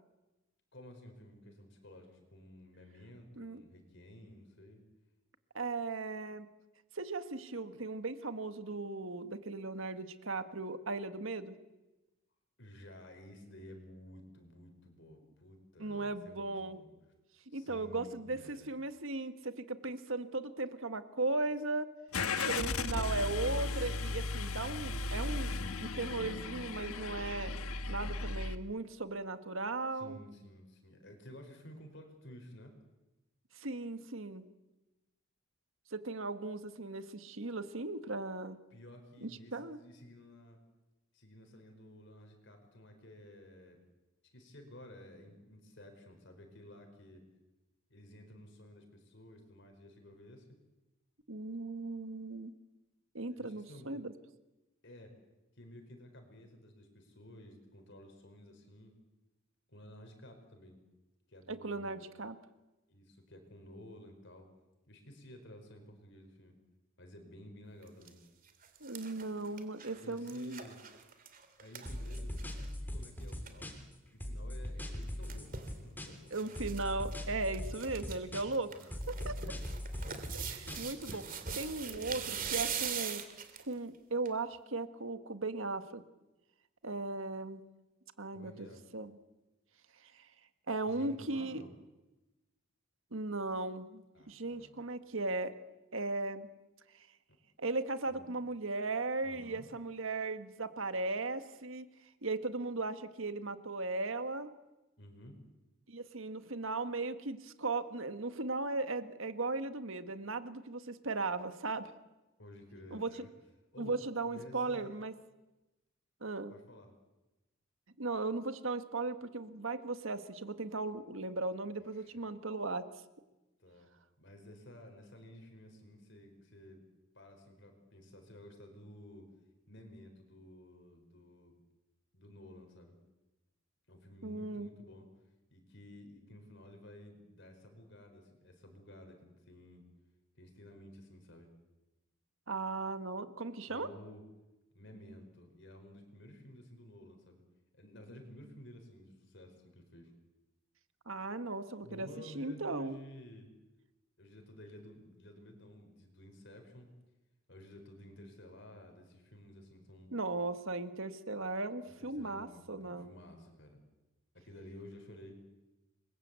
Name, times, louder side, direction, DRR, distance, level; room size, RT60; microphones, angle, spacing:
voice 1, 0.7-4.8 12.6-16.9 17.5-18.7 22.2-22.7 29.9-32.7 38.7-40.6 41.1-43.8 44.3-47.3 47.9-50.5 53.3-54.1 54.8-55.1 55.5-58.9 59.7-60.8 61.3-62.1 62.9-64.5 64.9-66.6 67.0-68.2 69.9-70.8 71.6-73.7 74.1-76.7 78.7-79.6 81.8-82.9 88.3-88.9 90.9-91.7 94.1-94.8 98.1-98.3 99.2-99.7 105.0-105.4 112.4-113.3 113.7-113.9 114.2-115.0 116.5-116.9 121.9-122.2 123.6-123.9 124.2-126.9 127.1-129.3 129.7-131.5 132.1-133.0 133.9-135.1 135.5-139.8 140.4-141.5 143.7-144.2 144.7-147.4 147.7-150.1 151.8-153.5 154.2-156.9 157.5-160.1 161.8-163.8 164.3-165.4, left 1 dB, 55° left, 4 dB, 4.7 m, -53 dB
voice 2, 5.5-6.5 6.9-11.5 15.8-16.8 17.5-21.9 22.4-25.5 25.8-27.5 27.9-30.2 33.5-34.4 35.9-38.6 39.2-39.8 51.3-52.5 53.1-54.1 61.5-62.4 68.8-70.6 76.3-78.7 79.1-79.3 80.3-81.2 81.5-83.2 83.6-86.0 86.8-87.6 88.2-88.7 88.9-89.1 90.0-90.3 90.7-91.6 93.1-95.5 95.9-96.5 97.6-101.9 102.2-104.5 105.9-111.9 112.9-113.1 113.8-115.1 116.2-116.5 118.0-122.8 134.2-134.7 142.5-143.9 151.0-152.1 152.3-153.0 160.1-163.1, right 3 dB, 65° right, 10 dB, 1.7 m, -37 dB
Car / Engine starting, 22.1-28.6, left 3 dB, 80° left, 1.5 m, -36 dB
sound 1, 67.8-68.1 68.5-72.7 73.0-73.1 73.3-73.6 74.8-75.7 76.3-76.8 77.1-77.2 77.5-78.2 78.5-83.7 84.3-84.4, right 7 dB, 40° right, 2.8 m, -41 dB
sound 2, 71.9-73.9 74.2-76.3 76.6-78.6 78.9-81.2, left 1 dB, 10° left, 3.3 m, -40 dB
29.0 x 22.5 x 8.3 m, 1.0 s
head